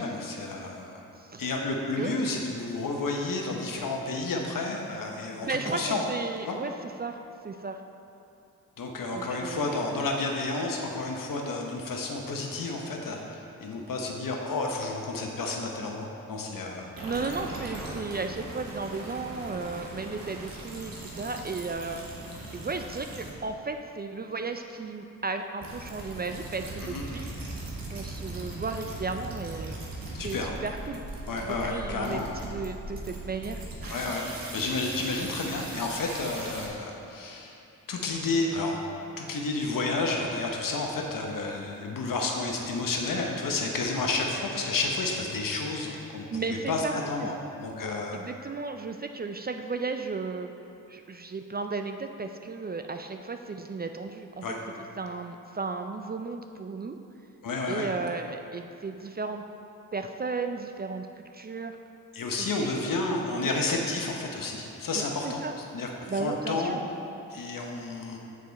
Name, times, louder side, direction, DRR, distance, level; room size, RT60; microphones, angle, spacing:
voice 1, 0.0-1.0 1.4-6.0 6.4-6.6 8.8-16.9 26.8-27.0 30.1-30.5 31.3-32.3 33.9-37.6 37.9-38.8 39.2-48.2 54.4-54.6 57.4-57.9 62.1-65.4 65.7-65.9 66.1-66.8 67.3-68.2, left 3 dB, 65° left, 1 dB, 1.0 m, -31 dB
voice 2, 5.4-7.2 7.4-7.8 9.1-9.8 17.0-22.0 22.5-27.3 27.9-29.8 30.2-31.0 31.4-34.0 46.3-47.0 47.2-47.3 48.1-50.5 50.9-54.4 55.0-57.0 57.7-59.4 59.9-61.8 62.4-62.7 63.3-63.5 64.9-65.5 66.1-66.8, right 4 dB, 30° right, 6 dB, 0.4 m, -34 dB
sound 1, 17.0-23.5 24.6-24.7 25.4-36.7, right 2 dB, 75° right, 1.2 m, -39 dB
6.7 x 4.9 x 4.0 m, 2.8 s
supercardioid pair, 45°, 35 cm